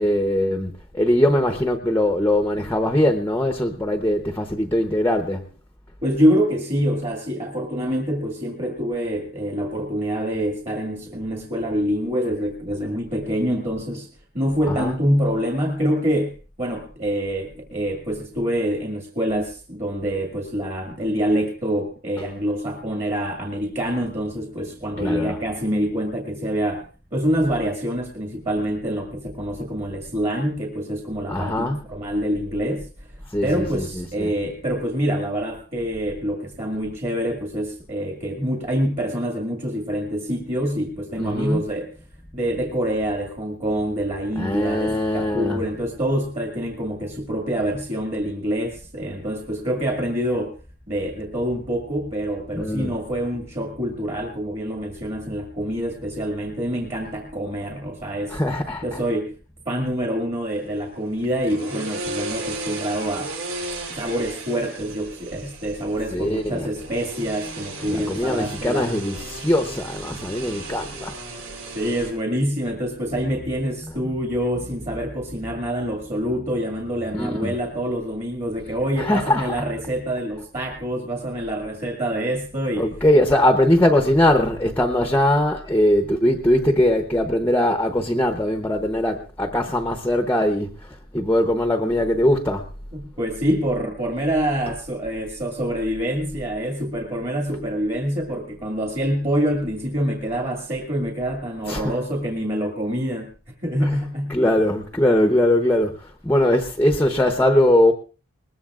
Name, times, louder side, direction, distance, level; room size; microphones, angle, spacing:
voice 1, 0.0-5.5 14.7-14.9 25.0-25.4 31.3-31.8 33.3-34.3 41.2-41.6 44.4-45.6 52.5-52.9 58.3-59.0 66.1-66.7 67.8-71.2 77.1-77.5 79.0-79.6 82.8-92.7 101.7-102.0 103.8-103.9 104.3-107.9, left 1 dB, 10° left, 0.8 m, -21 dB
voice 2, 6.0-14.1 14.3-26.8 27.1-33.1 33.4-41.9 42.3-50.6 50.9-58.4 58.8-59.3 59.7-63.3 63.9-68.9 71.8-82.9 91.1-91.2 92.9-103.3 103.6-104.4, equal, 35° right, 2.2 m, -26 dB
sound 1, 60.5-72.1, right 2 dB, 75° right, 6.3 m, -35 dB
20.5 x 20.5 x 2.4 m
head